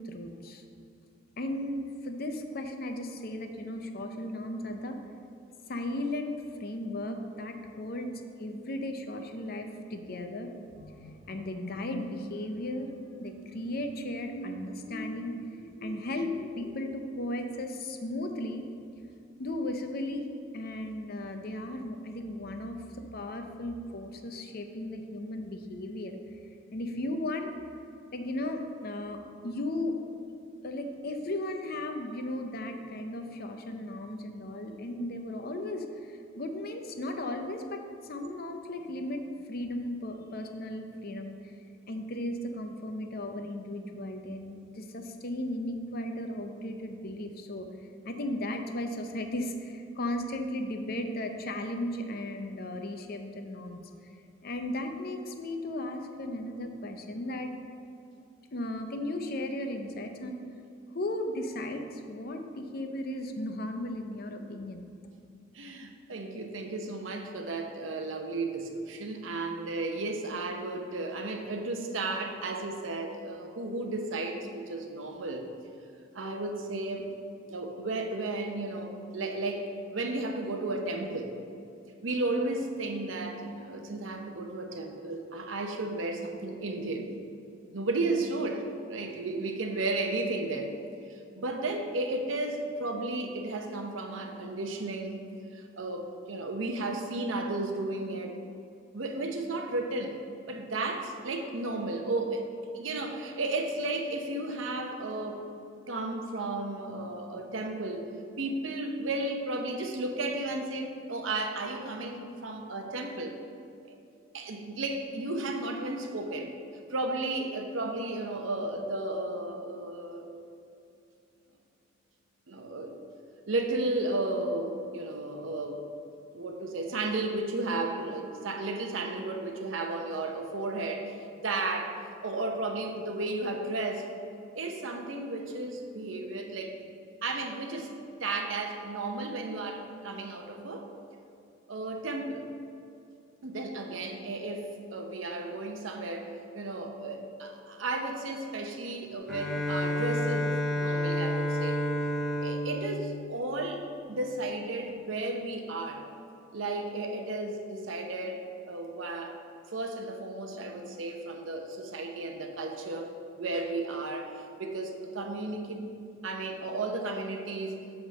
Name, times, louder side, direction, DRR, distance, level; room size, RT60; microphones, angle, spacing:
voice 1, 0.0-0.6 1.4-5.0 5.7-8.1 8.4-10.5 11.3-12.9 13.2-15.4 15.8-18.7 19.4-20.3 20.5-26.2 26.7-27.5 28.1-29.2 29.4-30.0 30.6-37.8 38.1-41.5 41.9-47.7 48.0-53.8 54.4-57.5 58.5-60.4 60.9-64.8, left 1 dB, 50° left, 5 dB, 0.6 m, -36 dB
sound 1, 10.7-16.7, equal, 65° left, 1.5 m, -45 dB
voice 2, 65.5-75.4 76.1-77.1 77.5-81.4 82.0-87.1 87.7-90.7 91.1-95.2 95.5-98.4 98.9-100.2 100.5-102.5 102.7-105.4 105.9-108.1 108.4-113.4 113.9-114.0 114.3-116.5 116.9-120.3 122.5-123.0 123.5-125.8 126.3-134.1 134.5-136.7 137.2-137.9 138.2-140.9 141.7-142.5 143.4-151.9 152.4-156.1 156.5-159.4 159.7-165.9 166.2-167.8, right 2 dB, 75° right, 4 dB, 0.8 m, -34 dB
Bowed string instrument, 149.3-154.1, equal, ahead, 0.8 m, -31 dB
7.9 x 3.6 x 6.6 m, 2.6 s
head